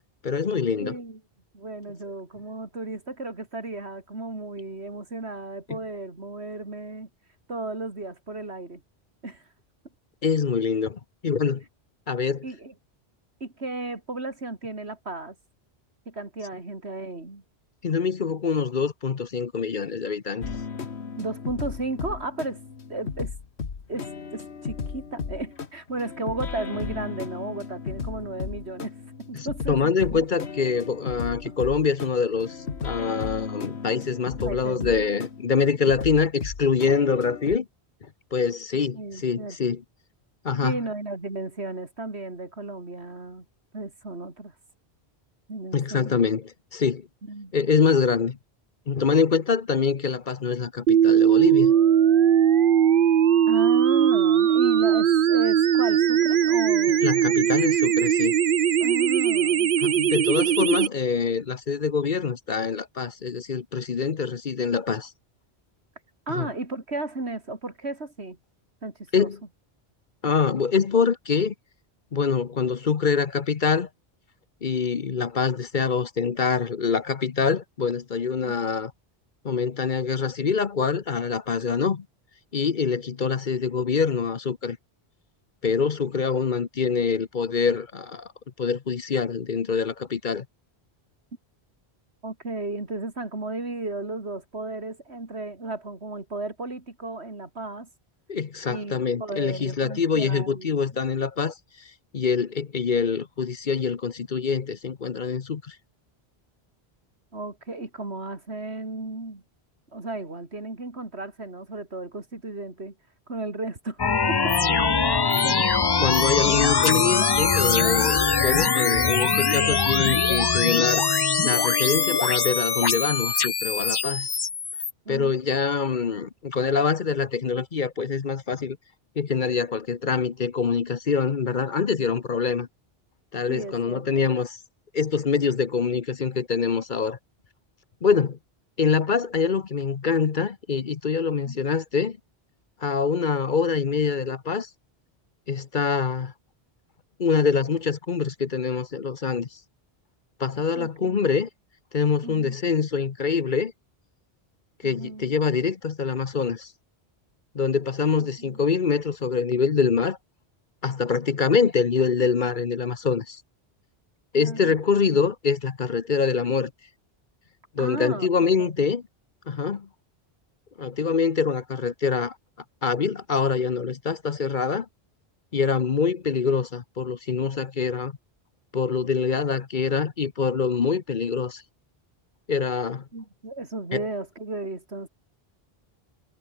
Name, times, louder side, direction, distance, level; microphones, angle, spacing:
voice 1, 0.2-1.0 5.7-5.8 10.2-11.6 12.1-12.4 17.8-20.5 29.4-37.7 38.3-39.8 40.4-40.8 45.7-47.1 47.5-48.4 48.9-51.7 57.0-58.4 59.8-65.1 66.3-66.5 69.1-69.4 70.2-71.5 72.1-73.9 74.6-78.9 79.4-82.0 82.5-84.8 85.6-88.3 88.6-90.5 98.3-105.8 116.0-121.1 121.4-124.3 125.1-128.8 129.2-132.7 133.3-134.6 134.9-137.2 138.0-138.4 138.8-142.2 142.8-144.7 145.5-146.3 147.2-149.6 150.4-151.5 151.9-153.7 154.8-156.7 157.5-160.2 160.8-163.4 164.3-166.7 167.7-169.0 169.5-169.9 170.8-172.4 172.8-174.9 175.5-178.1 178.7-181.6 182.5-183.1 183.9-184.0, left 6 dB, 50° left, 1.0 m, -25 dB
voice 2, 0.8-1.2 1.5-7.1 7.5-8.8 9.2-9.4 12.4-12.7 13.4-15.3 16.1-17.4 21.2-22.6 22.9-23.3 23.9-28.9 29.3-30.2 31.4-31.6 34.4-35.1 38.9-39.8 40.6-43.5 43.7-44.5 45.5-46.2 47.3-47.5 51.2-51.3 53.5-57.1 58.8-59.8 66.3-68.4 68.8-69.3 78.4-78.6 92.2-97.9 98.6-100.8 107.3-109.4 109.9-112.9 113.3-114.0 114.3-115.7 125.1-125.3 133.5-134.3 141.5-141.6 150.7-151.2 152.2-152.5 154.8-155.3 158.4-158.6 164.4-164.7 167.8-168.3 168.6-168.9 183.1-185.1, right 2 dB, 90° right, 4.2 m, -34 dB
sound 1, 20.4-37.6, left 5 dB, 85° left, 1.8 m, -35 dB
sound 2, 50.9-60.9, right 9 dB, 60° right, 0.8 m, -19 dB
sound 3, 114.0-124.9, left 5 dB, 30° left, 0.5 m, -22 dB
omnidirectional pair, 1.1 m